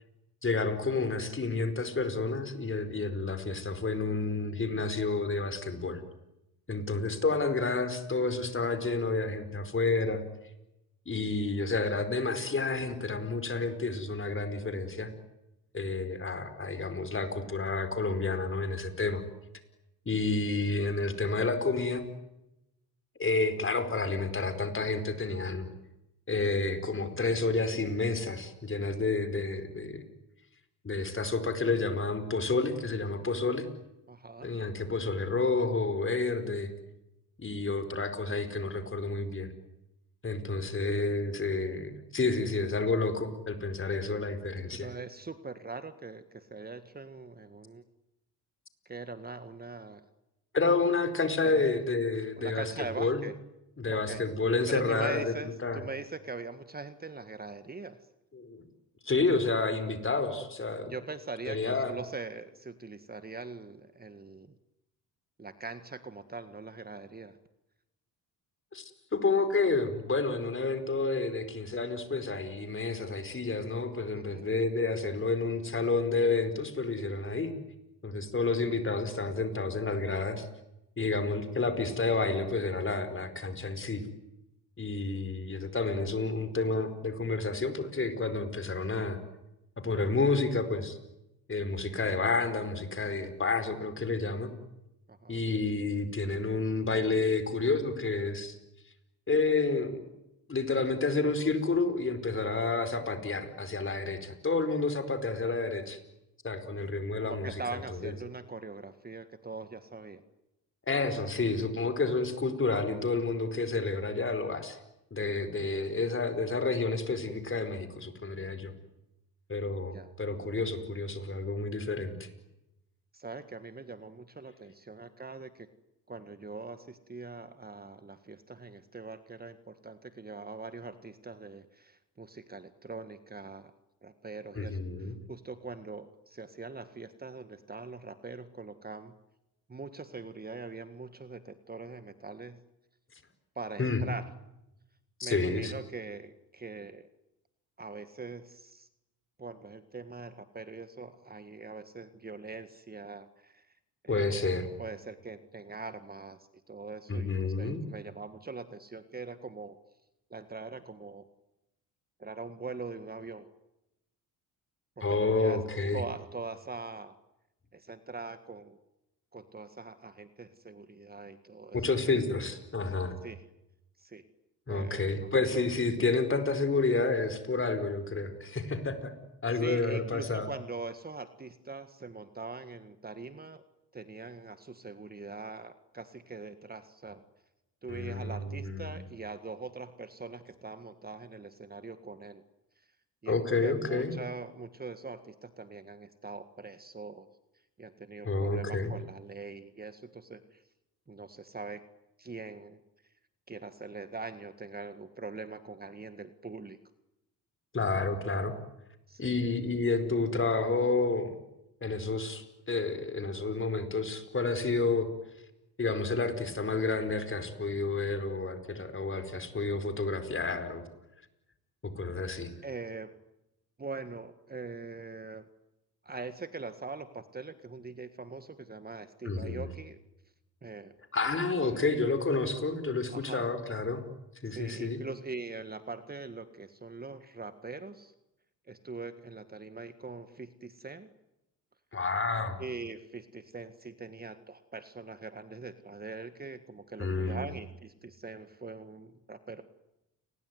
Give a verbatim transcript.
Llegaron como unas quinientas personas y, y la fiesta fue en un gimnasio de básquetbol. Entonces todas las gradas, todo eso estaba lleno de gente afuera y, o sea, era demasiada gente, era mucha gente y eso es una gran diferencia eh, a, a, digamos, la cultura colombiana, ¿no? En ese tema. Y en el tema de la comida, eh, claro, para alimentar a tanta gente tenían eh, como tres ollas inmensas llenas de, de- de- de esta sopa que le llaman pozole, que se llama pozole. Ajá. Tenían que pozole rojo, verde y otra cosa ahí que no recuerdo muy bien. Entonces, eh, sí, sí, sí, es algo loco el pensar eso, la diferencia. Entonces es súper raro que, que se haya hecho en, en un, ¿qué era? Una, una, Era una cancha de, de, de una cancha de básquet. básquetbol, de Ok. básquetbol Pero tú me encerrada de dices, tú me puta. dices que había mucha gente en las graderías. Sí, o sea, invitados, o sea, Yo pensaría que solo tenía, se, se utilizaría el, el- la cancha como tal, no las graderías. supongo que, bueno, en un evento de, de quince años, pues hay mesas, hay sillas, ¿no? Pues en vez de, de hacerlo en un salón de eventos, pues lo hicieron ahí. Entonces todos los invitados estaban sentados en las gradas y digamos que la pista de baile, pues era la, la cancha en sí. Y eso también es un, un tema de conversación porque cuando empezaron a, a poner música, pues eh, música de banda, música de paso, creo que le llaman, Ajá. y tienen un baile curioso que es eh, literalmente hacer un círculo y empezar a zapatear hacia la derecha. Todo el mundo zapatea hacia la derecha, o sea, con el ritmo de la Como que música. estaban haciendo Entonces, una coreografía que todos ya sabían. eso sí, supongo que eso es cultural y todo el mundo que celebra ya lo hace. De, de esa, de esa región específica de México, supondría yo. Ya. Pero, pero curioso, curioso, fue algo muy diferente. Sabes que a mí me llamó mucho la atención acá de que cuando yo asistía a las fiestas en este bar que era importante, que llevaba varios artistas de música electrónica, raperos y eso, Ujú. justo cuando se hacían las fiestas donde estaban los raperos, colocaban mucha seguridad y había muchos detectores de metales para entrar. Mm, Me sí, imagino sí. que, que a veces, cuando es el tema del rapero y eso, hay a veces violencia, Puede eh, ser. puede ser que en armas y todo eso, y entonces Ujú. me llamaba mucho la atención que era como, la entrada era como entrar a un vuelo de un avión, porque tenías Ok. toda, toda esa, esa entrada con, con todas esas agentes de seguridad y todo eso. Muchos filtros. Ajá. Sí, sí, Ok. fue, fue muy Pues sí, loco. si tienen tanta seguridad es por algo, yo creo. Algo Sí, debe e haber incluso pasado. cuando esos artistas se montaban en tarima, tenían a su seguridad casi que detrás. O sea, tú veías al artista Mm, y a dos otras personas que estaban montadas en el escenario con él. Y es ok, porque ok. mucha, muchos de esos artistas también han estado presos y han tenido Ok. problemas con la ley y eso. Entonces, no se sabe quién quiera hacerle daño, tenga algún problema con alguien del público. Claro, claro. Sí. Y, y en tu trabajo, en esos, eh, en esos momentos, ¿cuál ha sido, digamos, el artista más grande al que has podido ver o al que, la- o al que has podido fotografiar o, o cosas así? Eh, bueno, eh, a ese que lanzaba los pasteles, que es un D J famoso que se llama Steve Ujú. Aoki, eh, Ah, ok, yo lo conozco, yo lo ajá, escuchaba, claro. Sí, sí, sí, sí. incluso, y en la parte de lo que son los raperos, estuve en la tarima ahí con fifty Cent, Wow. y fifty Cent sí tenía dos personas grandes detrás de él que como que lo cuidaban, y Mm, fifty Cent fue un rapero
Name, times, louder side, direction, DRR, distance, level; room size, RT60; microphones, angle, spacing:
voice 1, 0.4-6.0 6.7-10.2 11.0-15.1 15.7-19.2 20.0-22.0 23.2-25.7 26.3-30.0 30.8-33.7 34.4-36.7 37.4-39.5 40.2-44.9 50.5-53.2 53.8-55.8 58.3-58.6 59.0-60.9 61.5-61.9 68.7-68.8 69.1-77.5 78.0-80.5 81.0-84.0 84.8-89.2 89.8-91.0 91.5-94.5 95.3-98.6 99.3-100.1 100.5-106.0 106.4-107.6 107.9-108.1 110.9-114.8 115.1-118.7 119.5-122.3 134.5-135.2 143.8-144.0 145.2-145.7 154.1-154.7 157.1-157.8 165.0-166.0 171.7-173.2 174.7-179.1 179.4-180.5 187.9-189.0 193.3-194.1 198.2-198.9 207.7-208.5 209.2-211.3 211.8-215.1 215.8-220.8 221.8-222.5 229.2-229.6 231.1-234.0 234.4-235.0 241.9-242.6 247.0-247.5, left 3 dB, 30° left, 10 dB, 5.0 m, -30 dB
voice 2, 34.1-34.5 44.7-47.8 48.8-50.0 51.5-51.6 52.4-53.3 53.8-54.2 54.7-58.0 60.9-64.5 65.4-67.4 74.1-74.5 95.1-95.4 107.2-110.2 119.9-120.1 123.1-125.7 126.1-133.7 134.0-139.1 139.7-142.6 143.5-144.3 145.2-147.1 147.8-148.9 149.4-153.7 154.0-154.5 154.8-156.4 156.7-159.8 160.3-161.2 162.2-163.5 165.0-165.6 165.9-167.2 167.7-168.8 169.3-171.8 173.2-173.4 174.0-174.2 174.7-175.6 179.5-183.6 183.9-187.2 187.8-192.4 193.2-193.3 193.6-197.3 197.8-200.6 201.1-201.8 202.2-202.8 203.5-206.8 209.1-209.3 222.6-223.1 223.8-225.5 226.0-230.0 230.6-230.9 231.6-231.8 233.1-233.5 234.4-238.1 238.7-241.1 242.6-249.6, right 3 dB, 25° right, 11 dB, 1.8 m, -42 dB
29.5 x 21.5 x 9.5 m, 0.90 s
cardioid pair, 85°, 38 cm